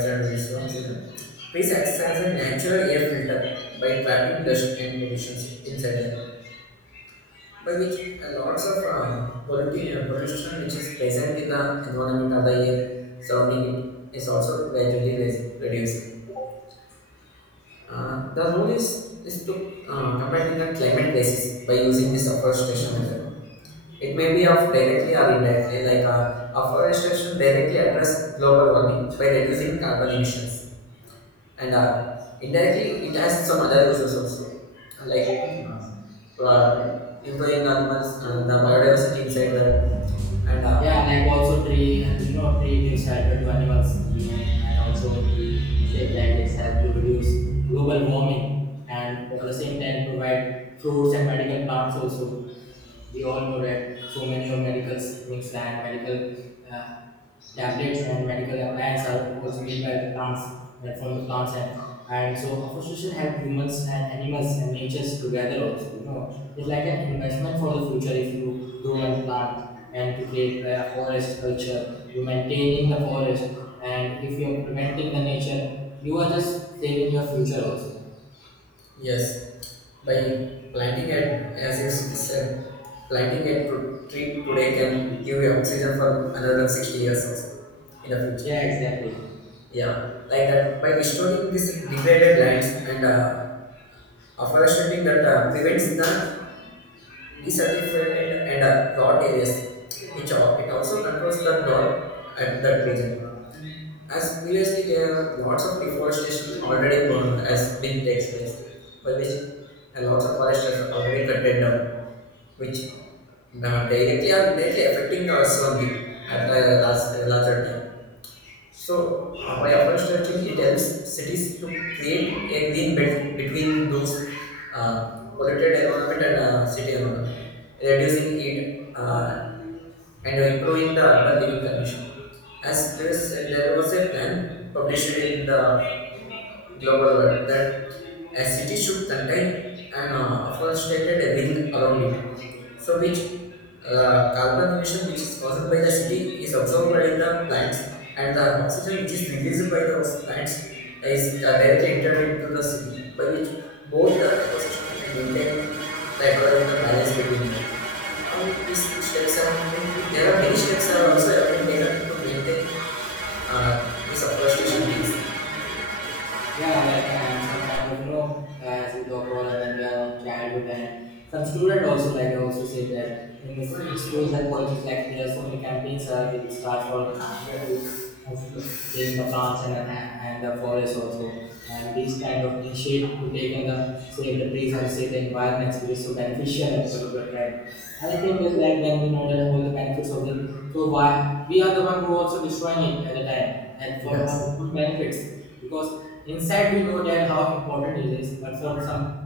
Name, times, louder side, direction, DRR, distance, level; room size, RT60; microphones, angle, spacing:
voice 1, 0.0-6.2 7.6-12.8 13.2-13.7 14.1-15.3 15.6-15.9 17.9-18.9 19.2-19.6 19.8-23.3 24.0-26.2 26.5-30.5 31.6-32.0 32.4-34.3 35.0-35.5 36.4-36.9 37.2-39.7 40.5-40.8 44.3-44.9 45.4-46.3 49.3-49.4 57.6-57.7 59.6-59.8 60.3-60.4 61.8-61.9 68.9-69.0 69.9-70.0 79.0-79.3 80.0-80.4 80.7-82.5 82.8-83.8 84.1-87.3 88.0-88.3 89.7-90.0 90.3-93.3 94.4-96.4 97.1-99.6 100.0-101.9 102.2-103.8 104.1-108.5 109.0-109.4 109.9-111.8 112.6-113.0 113.5-117.8 118.8-127.4 127.8-128.5 128.9-129.7 130.2-132.1 132.4-134.4 134.7-137.6 138.0-139.5 139.8-143.2 143.8-153.4 153.9-163.8 164.0-165.7 166.5-166.6 169.2-169.9 173.7-174.2 177.2-177.9 178.6-179.1 181.6-181.7 187.9-188.0 194.0-194.2, left 1 dB, 55° left, -3 dB, 1.0 m, -22 dB
voice 2, 35.3-35.9 40.8-45.5 45.9-47.3 47.7-48.5 48.9-50.5 50.8-52.4 53.1-56.3 56.6-56.9 57.6-60.4 60.8-61.7 62.1-66.2 66.6-69.5 69.9-75.7 76.0-78.0 88.4-89.2 108.8-108.9 166.6-170.9 171.3-177.8 178.2-178.6 178.9-181.4 181.7-183.8 184.2-187.6 188.0-190.4 190.7-195.2 195.6-199.0, left 1 dB, 20° left, -7 dB, 0.6 m, -26 dB
sound 1, 39.7-47.7, right 1 dB, 65° right, 1.1 m, -22 dB
sound 2, 154.1-167.8, right 2 dB, 40° right, 0.7 m, -31 dB
5.5 x 2.6 x 2.9 m, 1.1 s
head